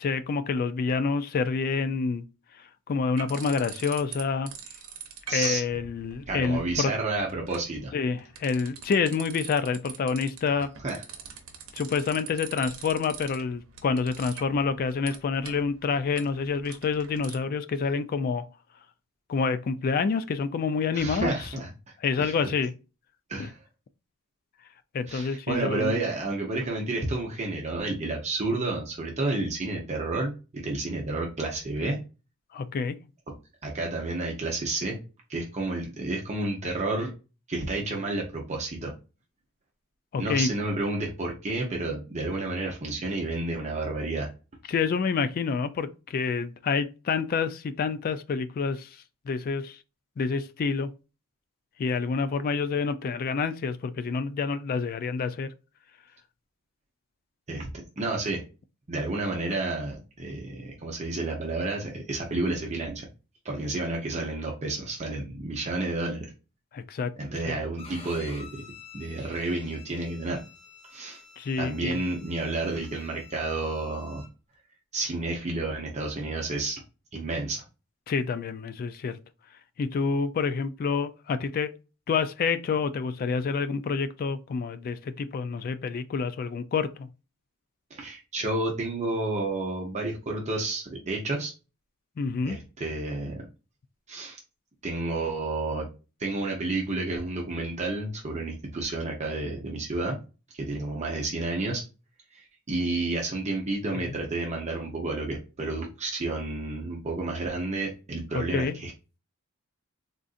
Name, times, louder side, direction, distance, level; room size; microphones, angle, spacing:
voice 1, 0.0-2.2 2.6-4.5 5.3-6.9 7.9-10.7 11.7-18.5 19.3-21.3 22.0-22.7 23.4-23.5 24.9-26.0 32.5-33.0 40.1-40.5 44.7-49.0 49.3-49.8 50.2-50.9 51.8-55.5 66.7-67.1 67.5-67.6 71.4-72.0 78.1-79.2 79.8-81.8 82.1-87.1 92.2-92.6 103.9-104.2 108.3-108.8, left 5 dB, 45° left, 0.3 m, -28 dB
sound 1, 3.2-4.2 4.5-17.3, right 7 dB, 70° right, 0.8 m, -44 dB
voice 2, 5.3-5.6 6.3-7.9 10.8-11.0 20.9-21.7 22.2-22.3 23.3-23.6 25.1-30.3 30.6-32.0 33.6-35.0 35.3-37.1 37.5-38.9 40.2-44.3 57.5-57.7 58.0-58.4 58.9-63.1 63.4-66.3 67.2-68.7 68.9-70.4 70.9-71.2 71.6-74.2 74.9-76.8 77.1-77.6 87.9-91.5 92.4-93.3 94.1-94.4 94.8-95.9 96.2-100.2 100.5-101.8 102.3-108.9, right 2 dB, 35° right, 0.7 m, -30 dB
Bowed string instrument, 67.8-74.3, left 5 dB, 30° left, 0.8 m, -49 dB
3.7 x 2.5 x 2.4 m
head